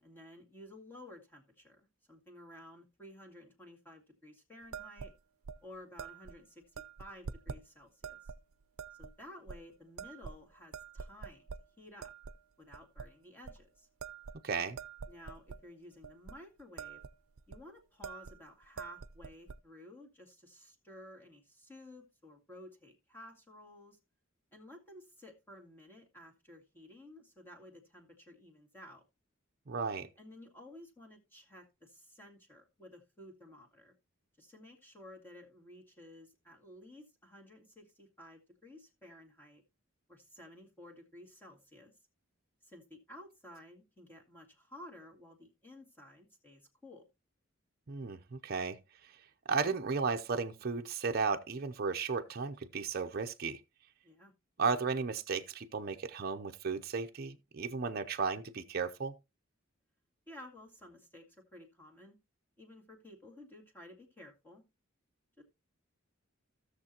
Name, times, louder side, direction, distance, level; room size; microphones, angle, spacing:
voice 1, 0.0-5.1 5.6-6.6 7.0-8.3 9.0-11.4 11.8-12.1 12.6-13.9 15.1-17.0 17.5-24.0 24.5-29.0 30.2-33.9 34.4-39.6 40.1-41.9 42.6-47.0 54.0-54.3 60.3-62.2 62.6-64.6 65.4-65.5, left 1 dB, 10° left, 2.2 m, -54 dB
sound 1, 4.7-5.1 5.5-5.6 6.0-6.3 6.8-7.6 8.0-8.4 8.8-9.1 9.5-9.6 10.0-10.5 10.7-11.6 12.0-12.4 12.7-13.1 13.4-13.6 14.0-15.6 16.0-16.4 16.6-17.1 17.4-17.6 18.0-18.4 18.6-19.6, right 6 dB, 90° right, 0.5 m, -45 dB
voice 2, 14.4-14.8 29.7-30.1 47.9-48.8 49.5-53.6 54.6-59.1, right 5 dB, 50° right, 0.6 m, -34 dB
16.0 x 6.6 x 2.9 m
head